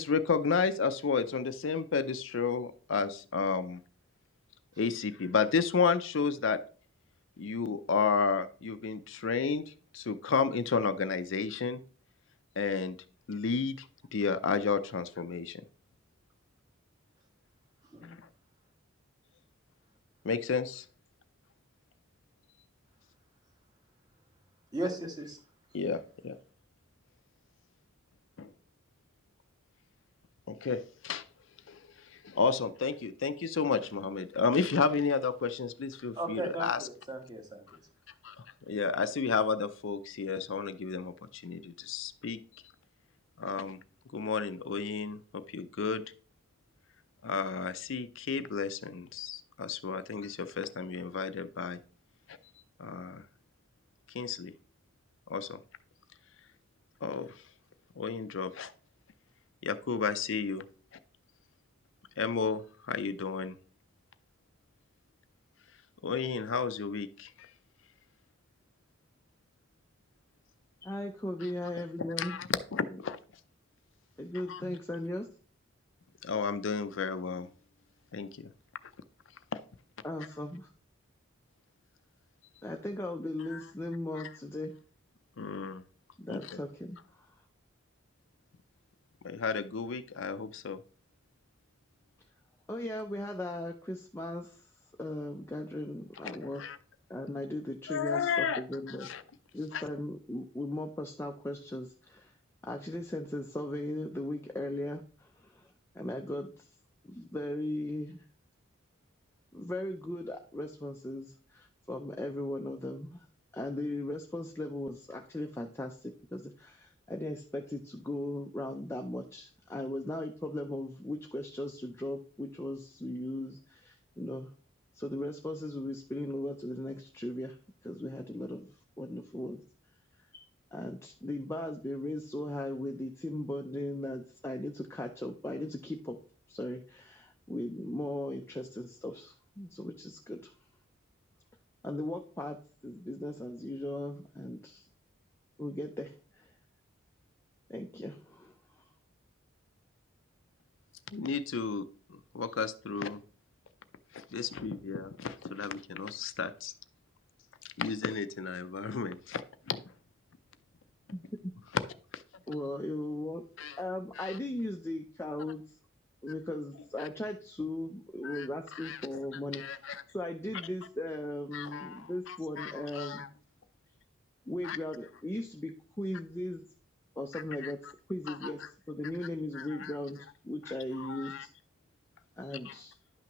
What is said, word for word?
It's recognized as well. It's on the same pedestal as um, A C P, but this one shows that you are you've been trained to come into an organization and lead their agile transformation. Make sense? Yes, yes, yes. Yeah, yeah. Okay. Awesome. Thank you. Thank you so much, Mohammed. Um, if you have any other questions, please feel free okay, to ask. Thank you. Thank you. Yeah, I see we have other folks here, so I want to give them opportunity to speak. Um, good morning, Oyin. Hope you're good. Uh, I see K Blessings as well. I think this is your first time you're invited by uh, Kingsley. Awesome. Oh, Oyin dropped. Yakub, I see you. Emo, how you doing? Oyin, how's your week? Hi, Kobe. Hi, everyone. Good, thanks. And yours? Oh, I'm doing very well. Thank you. Awesome. I think I'll be listening more today mm, than okay. talking. You had a good week? I hope so. Oh, yeah, we had a Christmas um, gathering at work, and I do the trivia stuff again. But this time with more personal questions. I actually sent a survey the week earlier, and I got very, very good responses from every one of them. And the response level was actually fantastic because I didn't expect it to go around that much. And it was now a problem of which questions to drop, which ones to use, you know. So the responses will be spilling over to the next trivia because we had a lot of wonderful ones. And the bar has been raised so high with the team bonding that I need to catch up. I need to keep up, sorry, with more interesting stuff, so which is good. And the work part is business as usual, and we'll get there. Thank you. You need to walk us through this preview so that we can also start using it in our environment. Well, it will work. Um, I didn't use the Kahoot because I tried to, it was asking for money. So I did this um, this one, um, Wayground. It used to be Quizzes or something like that. Quizzes, yes. So the new name is Wayground, which I used. And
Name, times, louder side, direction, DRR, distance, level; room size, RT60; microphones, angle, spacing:
voice 1, 0.0-3.8 4.8-6.6 7.4-9.6 9.9-11.8 12.6-13.0 13.3-13.9 14.1-15.6 20.2-20.8 25.7-26.3 28.4-28.5 30.5-31.2 31.7-31.8 32.2-36.9 38.2-38.4 38.7-42.4 43.4-43.8 44.1-46.0 47.2-51.8 52.8-53.2 54.1-54.5 55.3-55.6 57.0-57.3 58.0-58.7 59.6-60.6 62.2-63.5 66.0-67.5 72.2-73.2 74.5-74.8 76.2-77.5 78.1-78.5 83.5-83.6 84.2-84.3 85.4-85.8 86.3-86.6 89.2-90.8 96.5-96.8 97.9-98.6 99.0-99.2 99.7-99.8 151.1-151.9 152.3-153.2 154.1-156.7 157.8-159.8 163.6-163.8 164.2-164.4 167.0-167.1 168.2-168.5 168.8-169.0 169.5-170.0 171.5-173.3 174.6-174.8 177.3-177.7 178.3-178.4 179.6-179.9 181.0-181.4 182.7-182.8, left 5 dB, 70° left, 12 dB, 0.5 m, -32 dB
voice 2, 24.7-25.4 36.1-37.6, right 1 dB, 20° right, 3 dB, 1.4 m, -36 dB
voice 3, 70.8-72.4 72.9-73.0 74.2-75.3 80.0-80.7 82.6-84.7 86.2-87.3 92.7-94.7 95.0-96.6 97.1-99.1 99.5-102.4 102.6-106.7 107.0-108.3 109.5-113.3 113.5-124.5 124.9-127.6 127.8-128.7 129.0-129.6 130.3-130.4 130.7-136.2 136.5-140.5 141.8-142.6 142.8-144.9 145.6-146.5 147.7-148.8 161.1-161.5 162.5-163.4 163.8-165.6 166.2-169.8 170.1-173.3 174.5-176.7 177.2-177.8 178.1-181.5 182.4-182.9, left 1 dB, 10° left, 3 dB, 0.5 m, -38 dB
10.5 x 5.8 x 3.0 m, 0.41 s
head